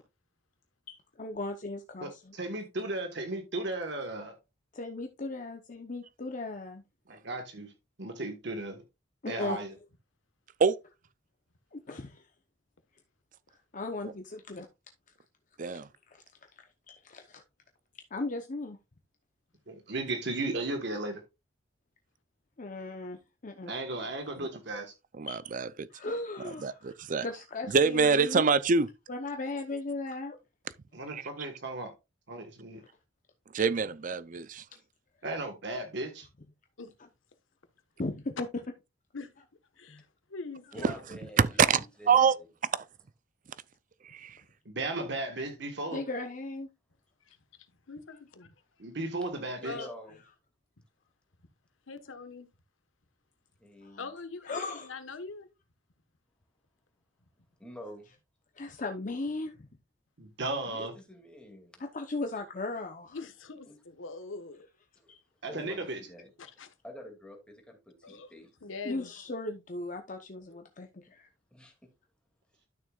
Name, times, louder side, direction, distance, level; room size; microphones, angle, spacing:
voice 1, 0.9-2.3 4.7-6.8 9.2-9.6 11.7-12.3 13.7-14.7 15.6-16.2 16.6-17.4 18.1-18.8 22.6-23.7 25.3-25.4 25.9-26.9 27.2-28.4 29.1-30.4 38.0-38.5 39.9-40.0 45.9-46.7 49.8-49.9 53.8-54.0 54.4-54.9 58.6-59.6 61.8-63.2 65.1-65.2 68.8-71.3, left 2 dB, 40° left, 0.8 m, -37 dB
voice 2, 2.0-4.3 7.1-7.7 8.0-8.8 9.3-9.7 19.7-21.2 23.7-24.9 30.9-31.9 32.3-32.8 35.2-36.3 44.6-46.0 48.8-49.8 60.2-60.9 65.4-66.0, right 2 dB, 60° right, 1.4 m, -35 dB
voice 3, 25.2-25.9 26.6-27.2 27.7-28.9 31.1-31.2 33.5-34.6 40.8-40.9 41.4-41.8 42.1-42.3 42.7-42.8 44.1-44.4, right 5 dB, 40° right, 0.5 m, -25 dB
voice 4, 39.8-41.0 47.2-47.4 47.9-48.5 49.6-49.9 51.9-52.5 54.0-55.5 63.1-64.7 66.4-66.7 68.0-68.3 68.6-69.1 70.5-70.6, left 3 dB, 85° left, 1.2 m, -43 dB
voice 5, 40.7-41.5 41.8-42.5 49.6-50.2 53.6-54.1 57.6-58.2 60.6-61.8 63.7-63.8 65.0-65.1 65.5-66.3 66.8-68.5 71.5-71.9, equal, 5° left, 2.3 m, -48 dB
12.0 x 6.5 x 2.4 m
head